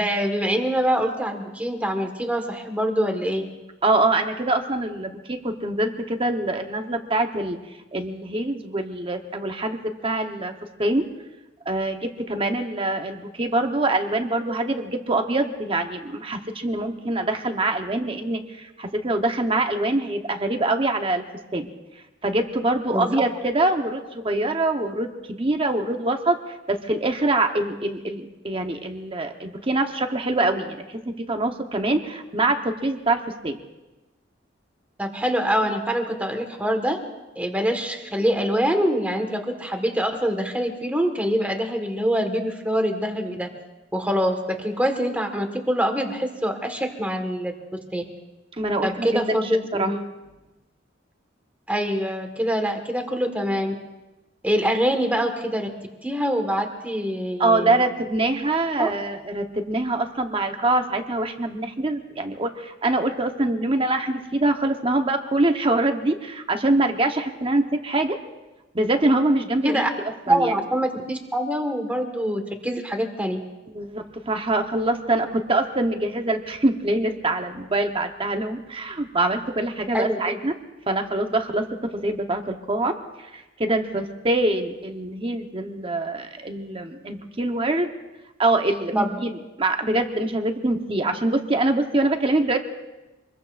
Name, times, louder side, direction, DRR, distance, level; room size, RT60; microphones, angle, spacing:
voice 1, 0.0-3.4 22.9-23.2 35.0-37.0 37.3-43.5 43.9-47.5 47.9-48.0 48.8-50.0 51.7-53.7 54.4-55.7 56.0-57.8 58.8-58.9 69.6-69.9 70.3-73.4 79.9-80.4 88.9-89.2, equal, 10° right, 4 dB, 1.6 m, -24 dB
voice 2, 3.8-7.6 7.9-10.5 10.8-11.1 11.6-21.2 21.5-21.7 22.2-26.4 26.7-33.6 48.6-49.2 49.7-49.9 57.4-68.2 68.7-69.8 70.3-70.6 73.7-80.5 80.9-87.9 88.4-92.6, right 2 dB, 30° right, 5 dB, 1.0 m, -24 dB
26.0 x 21.5 x 2.6 m, 1.0 s
head